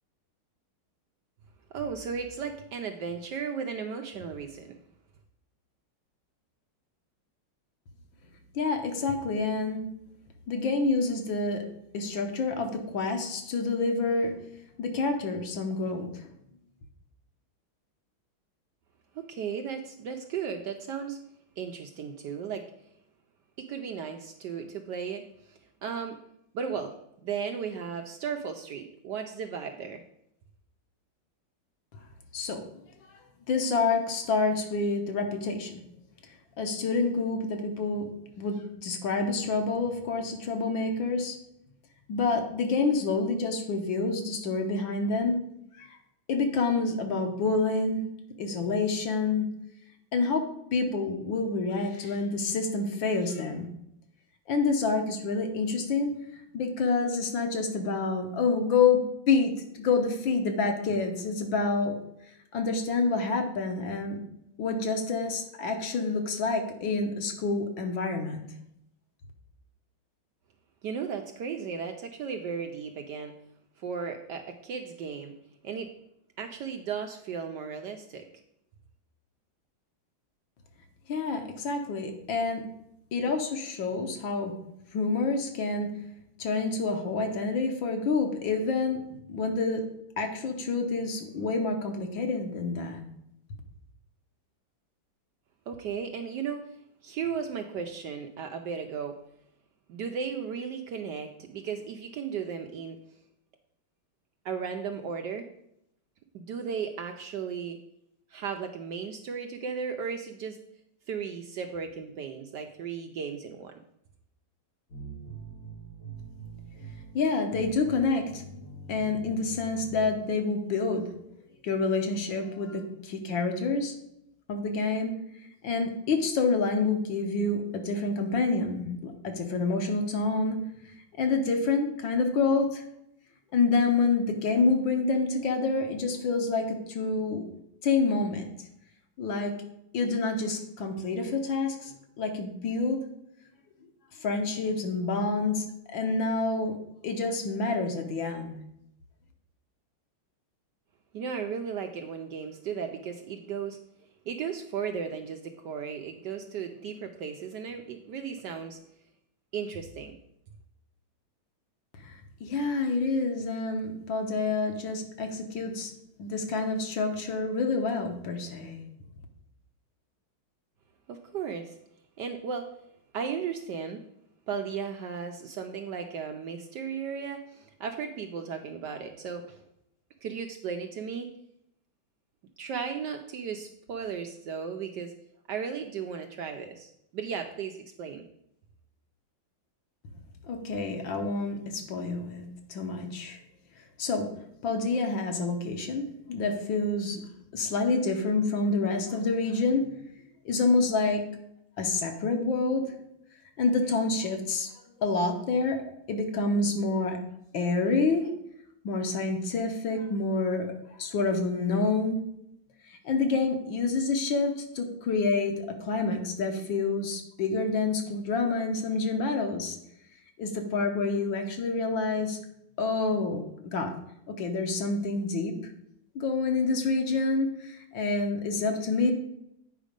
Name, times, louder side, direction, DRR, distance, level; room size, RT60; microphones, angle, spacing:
voice 1, 1.7-4.8 19.1-21.2 21.6-22.7 23.6-26.2 26.5-26.9 27.2-30.0 70.8-73.4 73.8-75.3 75.6-75.9 76.4-78.2 95.7-96.8 97.0-99.2 99.9-103.0 104.4-105.5 106.3-107.8 108.3-110.6 111.1-113.7 151.1-153.8 154.3-158.8 159.5-160.1 171.1-171.8 172.2-172.7 173.1-174.0 174.5-179.6 180.2-181.3 182.6-185.1 185.5-188.2, right 6 dB, 70° right, 5 dB, 1.0 m, -35 dB
voice 2, 8.5-9.8 10.5-11.6 11.9-14.3 14.8-16.1 32.3-32.6 33.5-35.8 36.6-38.1 38.4-41.4 42.1-45.4 45.8-46.0 46.3-48.0 48.4-49.5 50.1-50.4 50.7-53.7 54.5-56.1 56.5-61.9 62.5-64.2 64.6-68.5 81.1-82.6 83.1-85.9 86.4-89.0 89.3-89.8 90.2-93.0 117.1-118.4 118.9-121.1 121.6-123.9 124.5-125.1 125.6-130.6 131.2-132.8 133.5-137.4 137.8-138.4 139.2-139.5 139.9-141.9 142.2-143.0 144.2-145.6 145.9-146.8 147.0-148.5 162.0-162.1 162.4-165.9 166.2-168.8 190.5-192.4 192.7-193.4 194.0-194.3 194.6-197.2 197.5-199.9 200.4-201.2 201.8-202.9 203.6-204.7 205.0-205.8 206.1-207.2 207.5-208.3 208.8-210.7 211.0-212.2 213.0-219.8 220.4-222.4 222.8-223.9 224.3-225.6 226.1-229.1, left 3 dB, 70° left, 4 dB, 1.7 m, -28 dB
sound 1, 114.9-120.2, right 4 dB, 85° left, 3.4 m, -44 dB
8.3 x 5.0 x 5.1 m, 0.78 s
omnidirectional pair, 2.3 m